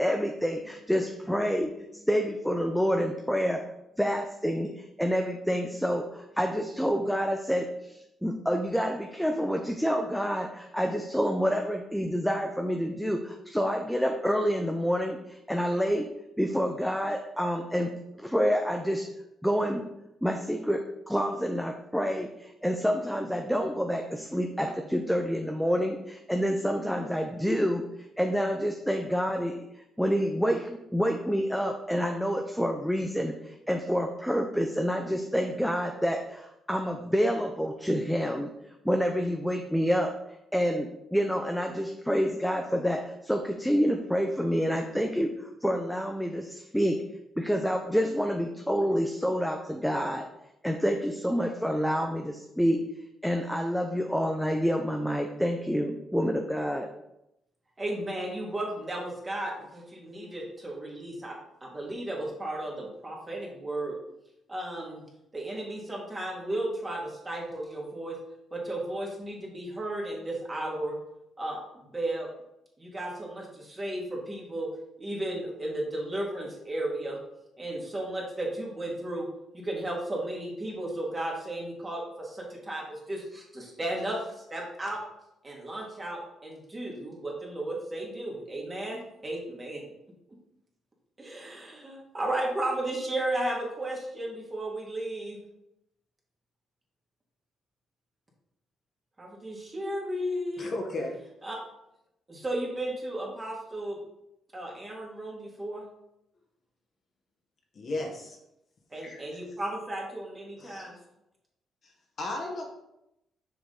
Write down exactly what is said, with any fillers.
everything. Just pray, stay before the Lord in prayer, fasting and everything. So I just told God, I said, oh, you got to be careful what you tell God. I just told him whatever he desired for me to do. So I get up early in the morning and I lay before God um, in prayer. I just go in my secret closet and I pray. And sometimes I don't go back to sleep after two thirty in the morning. And then sometimes I do. And then I just thank God he, when he wake, wake me up, and I know it's for a reason and for a purpose. And I just thank God that I'm available to him whenever he wake me up. And, you know, and I just praise God for that. So continue to pray for me. And I thank you for allowing me to speak, because I just want to be totally sold out to God. And thank you so much for allowing me to speak. And I love you all, and I yield my mic. Thank you, woman of God. Amen. You're welcome. That was God that you needed to release. I, I believe that was part of the prophetic word. Um, the enemy sometimes will try to stifle your voice, but your voice needs to be heard in this hour, uh, Belle. You got so much to say for people, even in the deliverance area, and so much that you went through. You can help so many people. So God's saying he called for such a time as this to stand up, step out, and launch out and do what the Lord say do. Amen. Amen. All right, Prophetess Sherry, I have a question before we leave. Prophetess Sherry. Okay. Uh, so you've been to Apostle uh, Aaron's room before? Yes. And, and you prophesied to him many times? I don't know.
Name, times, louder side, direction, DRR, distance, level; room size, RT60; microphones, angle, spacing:
voice 1, 0.0-3.7 4.0-16.1 16.4-19.1 19.4-19.9 20.2-27.9 28.2-29.6 30.0-38.5 38.8-40.2 40.5-47.0 47.4-50.3 50.6-52.8 53.2-56.9, equal, ahead, 4 dB, 0.6 m, -28 dB
voice 2, 57.8-64.0 64.5-65.0 65.3-68.2 68.5-71.0 71.4-71.6 71.9-72.3 72.8-74.7 75.0-77.2 77.6-79.3 79.5-85.0 85.4-89.8 91.2-95.4 99.2-100.7 101.4-101.6 102.3-104.0 104.5-105.8 108.9-111.0, right 1 dB, 25° right, -2 dB, 2.2 m, -34 dB
voice 3, 100.6-101.2 107.7-108.4 109.0-109.2 110.6-110.9 112.2-112.6, left 2 dB, 50° left, 1 dB, 1.4 m, -34 dB
6.4 x 5.0 x 4.0 m, 0.85 s
cardioid pair, 90°, 0 cm